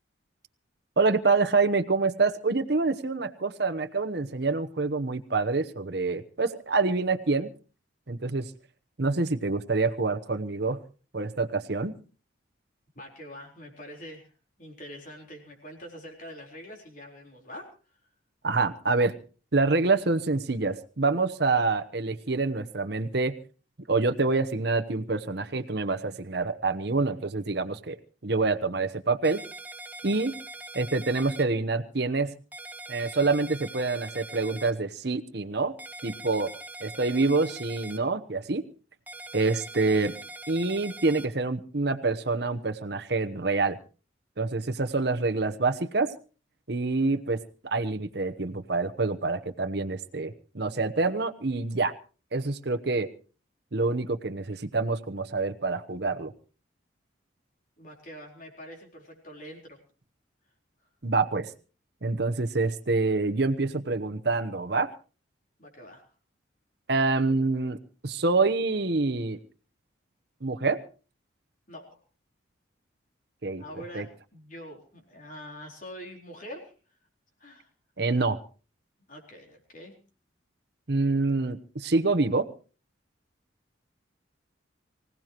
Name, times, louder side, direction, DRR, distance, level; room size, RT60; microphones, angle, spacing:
voice 1, 1.0-7.5 8.1-8.5 9.0-10.8 11.1-11.9 18.4-19.1 19.5-23.4 23.9-28.0 28.2-29.4 30.0-30.3 30.7-32.3 32.9-35.7 36.0-36.5 36.8-38.6 39.3-40.2 40.5-43.8 44.4-46.1 46.7-51.9 52.3-53.1 53.7-56.3 61.0-61.5 62.0-64.9 66.9-67.8 68.0-69.4 70.4-70.8 73.4-73.6 73.9-74.1 78.0-78.4 80.9-82.5, right 3 dB, 55° right, 10 dB, 1.0 m, -26 dB
voice 2, 12.9-14.3 14.6-17.7 57.8-59.8 65.6-66.1 71.7-72.0 73.6-76.7 77.4-77.7 79.1-80.0, equal, 45° left, 1 dB, 4.2 m, -44 dB
sound 1, 29.2-31.4 32.5-34.7 35.8-38.0 39.1-41.3, right 2 dB, 10° right, 0.9 m, -42 dB
24.5 x 17.0 x 3.0 m, 0.36 s
head